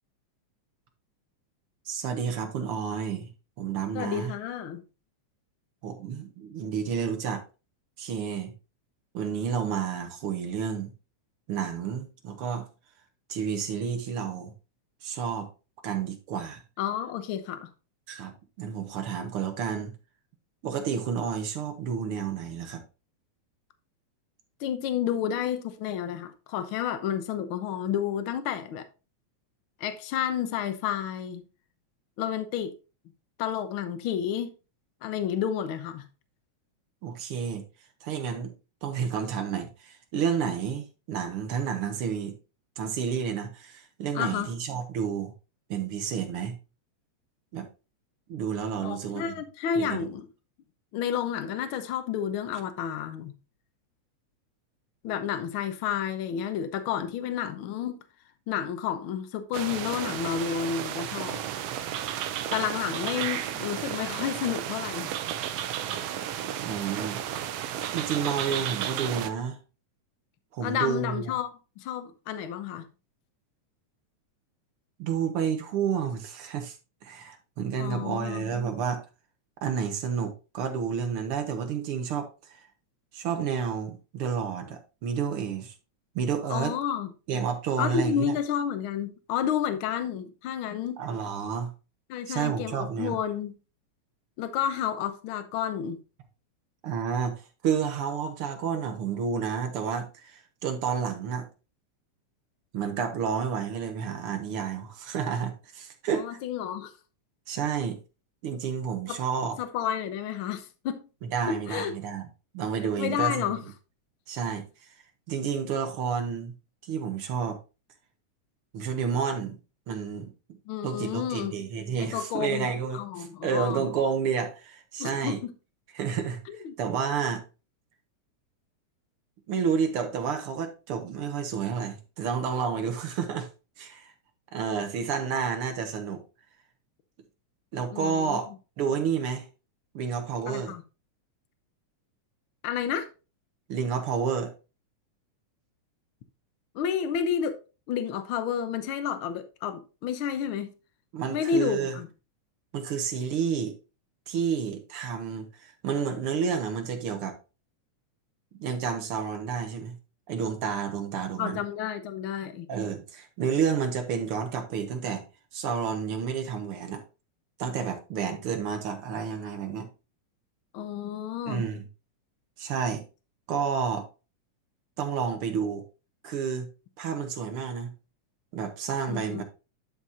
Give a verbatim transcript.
สวัสดีครับคุณออยผมสดำนะวัสดีค่ะผมยินดีที่ได้รู้จักโอเควันนี้เรามาคุยเรื่องหนังแล้วก็ทีวีซีรีส์ที่เราชอบกันดีกว่าอ๋อโอเคค่ะครับงั้นผมขอถามก่อนแล้วกันปกติคุณออยชอบดูแนวไหนล่ะครับจริงๆดูได้ทุกแนวเลยค่ะขอแค่แบบมันสนุกก็พอดูตั้งแต่แบบแอคชั่นไซไฟโรแมนติกตลกหนังผีอะไรอย่างงี้ดูหมดเลยค่ะโอเคถ้าอย่างนั้นต้องเป็นคำถามใหม่เรื่องไหนหนังทั้งหนังทั้งซีรีส์ทั้งซีรีส์เลยนะเรื่องไหนอ่ะฮะที่ชอบดูเป็นพิเศษไหมแบบดูแล้วเราอ๋อถ้ารู้สึกว่ามันถ้าอย่างเป็นไง ในโรงหนังก็น่าจะชอบดูเรื่องอวตารแบบหนังไซไฟอะไรอย่างเงี้ยหรือแต่ก่อนที่เป็นหนังหนังของซูเปอร์ฮีโร่หนังมาร์เวลอะไรเงี้ยก็ชอบแต่หลังๆไม่รู้สึกไม่ค่อยสนุกเท่าไหร่ อืมจริงๆมาเวลผมก็ดูนะผมดูแล้วดำดำชอบชอบอันไหนบ้างคะดูไปทั่วเหมือนกันเหมือนกัอ๋นกับออยเลยอแล้วแบบว่าอันไหนสนุกก็ดูเรื่องนั้นได้แต่ว่าจริงๆชอบชอบแนว The Lord อะ Middle Age Middle อ๋ Earth อ Game of อ๋อ Thrones อะไรอย่างเงี้ยทีนี้จะชอบเหมือนกันอ๋อดูเหมือนกันถ้างั้นอ๋อเหรอใช่ใช่ใช่ผมเกมออฟโทชอบแนว นแล้วก็ House of Dragon อ่าคือ House of Dragon อ่ะผมดูนะแต่ว่าจนตอนหลังอ่ะเหมือนกับร้อไม่ไหวก็เลยไปหาอ่านนิยายเอา อ๋อจริงเหรอใช่จริงๆผมสปชอบสปอยหน่อยได้ไหมคะ ไม่ได้ไม่ได้ไม่ได้ต้องไปดู เอไม่ได้เหรองก็สนุกใช่จริงๆตัวละครที่ผมชอบผมชอบเดมอนมันอืโรคจิตโรคจิตดีมเท่ไอตัวโกๆไม่ยังงไงก็ไม่อ๋อรู้เออมันโกงๆเนี่ยใช่แต่ว่าไม่รู้ดิแต่แต่ว่าเขาก็จบไม่ค่อยสวยเท่าไหร่แต่ต้องต้องลองไปดูเออซีซั่นหน้าน่าจะสนุกแล้วอืก็มดูไอ้นี่ไหม Ring of อะไร Power คะอะไรนะ Ring of Power ไม่ไม่ได้ดู Ring of Power มันใช่ Lord of the of ไม่ใช่ใช่ไหมไม่ได้มันคือดูค่ะมันคือซีรีส์ที่ทำมันเหมือนเนื้อเรื่องอ่ะมันจะเกี่ยวกับยังจำซารอนได้ใช่ไหมไอ้ดวงตาดวงตาดวงนั้นอะอ๋อจำได้จำได้เออเนื้อเรื่องมันจะเป็นย้อนกลับไปตั้งแต่ซารอนยังไม่ได้ทำแหวนอ่ะตั้งแต่แบบแหวนเกิดมาจากอะไรยังไงแบบเนี้ยอ๋ออืมใช่ก็ต้องลองไปดูคือภาพมันสวยมากนะแบบสร้างไปแบบอืม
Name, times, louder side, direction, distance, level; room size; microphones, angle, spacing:
voice 1, 1.9-3.3 3.6-4.3 5.8-7.4 8.0-8.5 9.1-10.9 11.5-12.7 13.3-14.5 15.0-15.5 15.8-16.6 18.1-19.9 20.6-22.8 37.0-37.6 38.0-38.5 38.8-42.4 42.8-45.3 45.7-46.6 47.5-47.7 48.3-49.3 49.7-50.1 66.6-67.2 67.9-69.6 70.5-71.3 75.0-76.7 77.0-79.0 79.6-82.7 83.1-85.7 86.1-86.7 87.3-88.4 91.0-91.7 92.3-93.2 96.8-97.3 97.6-101.4 102.7-106.4 107.5-108.0 108.4-109.6 111.2-112.3 112.5-113.6 114.3-114.6 115.3-116.5 116.8-117.6 118.7-119.6 119.9-120.3 120.8-125.4 125.9-126.4 126.8-127.4 129.5-133.5 133.8-134.1 134.5-136.2 137.7-138.5 138.8-139.5 139.9-140.8 143.7-144.5 151.1-152.0 152.7-153.8 154.3-157.4 158.5-160.0 160.3-161.6 162.7-165.2 165.5-167.0 167.6-169.9 171.5-171.9 172.6-173.0 173.5-174.1 175.0-175.8 176.2-176.7 177.0-177.9 178.5-179.4, right 7 dB, 60° right, 1.7 m, -30 dB
voice 2, 3.9-4.8 16.8-17.7 24.6-28.8 29.8-31.4 32.2-32.7 33.4-34.5 35.0-36.0 44.1-44.5 48.8-50.3 50.9-53.3 55.0-58.0 58.5-61.4 62.5-65.1 70.6-71.5 71.8-72.8 77.8-78.4 86.5-87.1 87.8-91.0 92.1-93.5 94.4-96.0 106.1-106.9 109.1-109.2 109.6-111.0 111.5-111.9 113.0-113.6 120.7-121.5 122.0-122.7 122.9-123.8 125.0-125.5 126.5-126.7 137.9-138.4 140.5-140.8 142.6-143.1 146.7-147.6 147.9-150.7 151.3-152.1 161.4-162.7 170.7-171.6 179.1-179.4, left 8 dB, 90° left, 1.1 m, -30 dB
sound 1, 59.5-69.3, right 10 dB, 80° right, 1.4 m, -33 dB
11.0 x 5.4 x 2.6 m
omnidirectional pair, 3.5 m